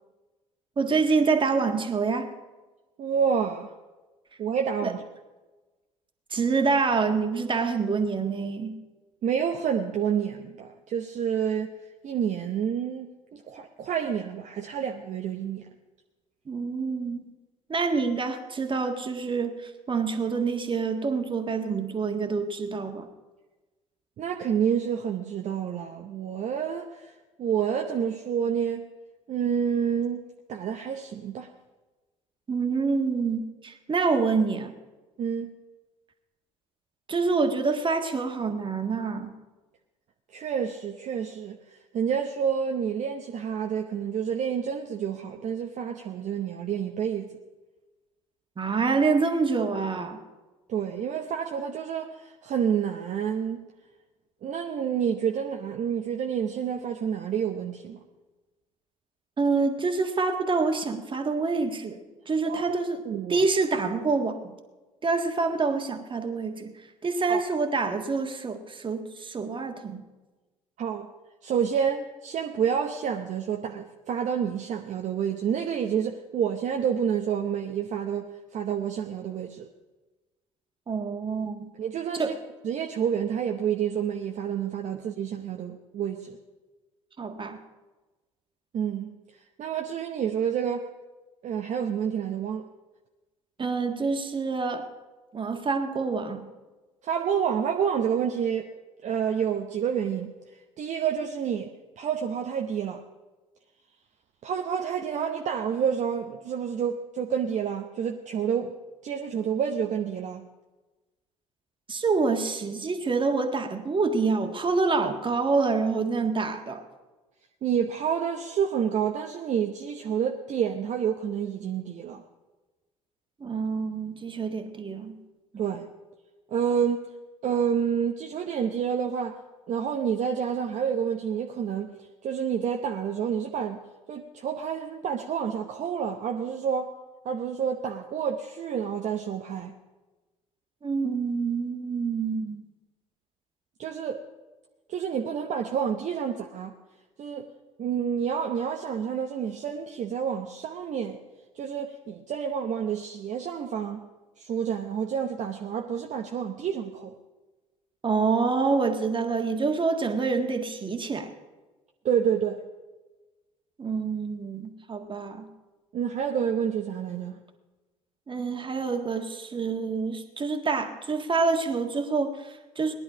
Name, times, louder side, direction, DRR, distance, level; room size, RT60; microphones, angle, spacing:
voice 1, 0.8-2.3 4.8-4.9 6.3-8.7 16.5-17.3 17.7-23.1 32.5-34.8 37.1-39.3 48.6-50.2 59.4-62.0 62.3-63.0 63.3-64.5 65.0-66.7 67.0-70.0 80.9-81.7 82.1-82.3 87.2-87.6 93.6-94.9 95.3-96.4 111.9-116.8 123.4-125.2 125.5-125.6 140.8-142.6 158.0-161.3 163.8-165.5 168.3-172.9, right 4 dB, 30° right, 5 dB, 1.7 m, -27 dB
voice 2, 3.0-3.7 4.4-5.0 9.2-11.7 12.0-15.7 24.2-28.9 29.3-30.2 30.5-31.5 35.2-35.5 40.3-47.3 50.7-53.7 54.4-58.0 62.4-62.8 63.0-63.4 67.3-67.4 70.8-71.1 71.4-79.7 81.8-82.4 82.6-86.4 88.7-89.1 89.6-90.9 91.4-92.7 97.0-98.7 99.0-101.7 102.0-103.0 104.4-108.7 109.0-110.5 117.6-122.2 125.6-125.9 126.5-127.1 127.4-133.8 134.1-136.9 137.2-139.8 143.8-144.2 144.9-146.7 147.2-147.5 147.8-151.2 151.5-154.1 154.4-157.1 162.0-162.6 165.9-167.4, right 8 dB, 45° right, 3 dB, 0.9 m, -29 dB
18.5 x 10.5 x 5.0 m, 1.2 s
hypercardioid pair, 55°, 17 cm